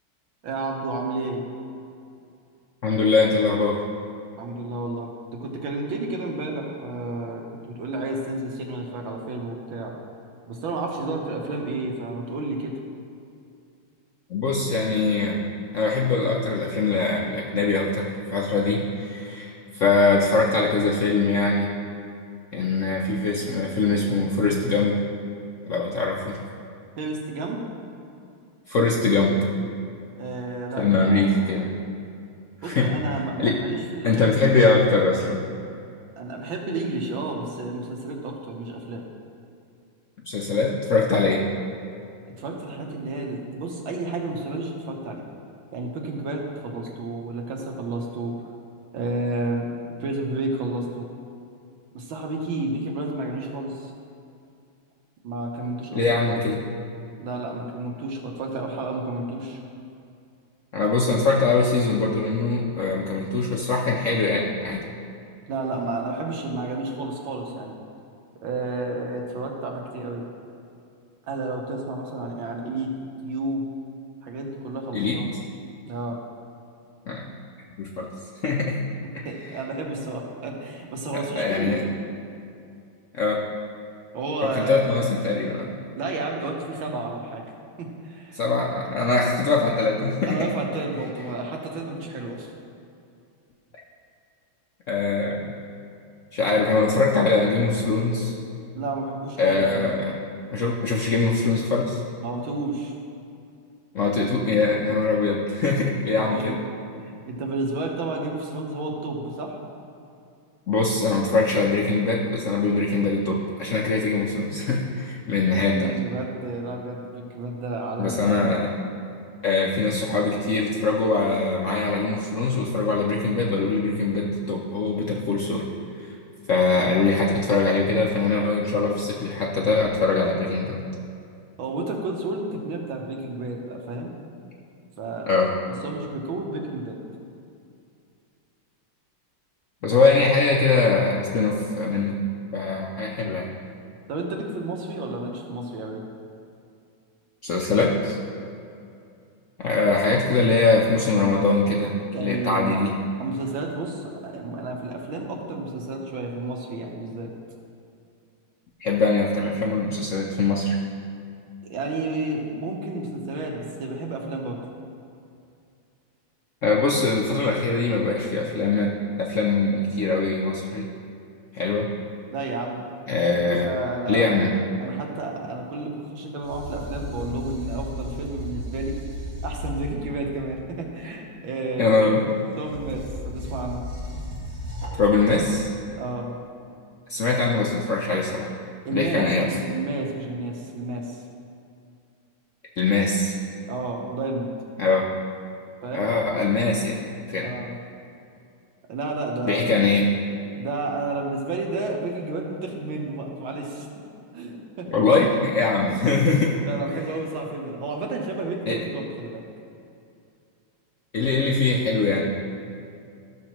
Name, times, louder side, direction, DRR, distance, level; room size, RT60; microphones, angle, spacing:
voice 1, 0.4-1.5 4.4-9.9 10.5-12.7 27.0-27.6 30.2-31.6 32.6-34.4 36.2-39.0 42.4-45.3 45.7-48.3 48.9-49.7 50.0-51.1 51.9-53.9 55.2-56.1 57.2-59.6 65.5-67.7 68.4-70.2 71.3-72.9 73.2-73.6 74.2-75.3 75.9-76.2 79.0-81.8 84.1-84.8 85.9-87.4 87.8-88.4 90.3-92.5 98.7-99.9 102.2-103.0 106.2-106.6 107.0-109.6 115.4-118.5 131.6-134.1 135.0-135.3 135.8-137.0 144.1-146.0 152.1-152.9 153.2-157.3 161.6-164.6 172.3-172.9 173.6-174.2 174.5-179.0 179.4-182.2 182.6-183.8 186.0-186.3 188.9-191.2 193.7-194.5 195.8-196.1 197.4-197.7 198.9-199.8 200.6-203.9 204.3-204.9 205.8-206.0 206.4-209.5, right 2 dB, 90° right, 1 dB, 1.9 m, -31 dB
voice 2, 2.8-3.8 14.3-15.4 15.7-21.7 22.5-25.0 25.7-26.4 28.7-29.4 30.8-31.7 32.6-33.0 33.4-33.5 34.0-35.4 40.3-41.4 55.9-56.6 60.7-64.8 74.9-75.2 77.1-77.2 77.8-78.1 78.4-78.7 81.4-81.8 83.1-83.4 84.4-85.7 88.3-90.4 94.9-95.5 96.3-98.3 99.4-100.1 100.5-102.0 103.9-106.6 110.7-115.9 118.0-118.7 119.4-125.6 126.0-126.1 126.5-130.8 135.3-135.5 139.8-142.2 142.5-143.5 147.4-148.2 149.6-151.9 152.2-152.9 158.8-160.8 166.6-168.9 169.2-170.9 171.5-171.9 173.1-173.7 174.1-174.5 181.8-182.2 184.9-185.7 187.1-188.5 188.9-189.5 192.8-193.3 194.8-195.1 195.9-197.0 197.3-197.5 199.5-200.0 204.9-206.6 208.7-208.8 211.1-212.2, left 3 dB, 65° left, -2 dB, 0.7 m, -22 dB
sound 1, 176.4-180.6 182.6-185.6, left 1 dB, 45° right, 2.2 m, -34 dB
14.0 x 6.3 x 3.0 m, 2.5 s
omnidirectional pair, 2.1 m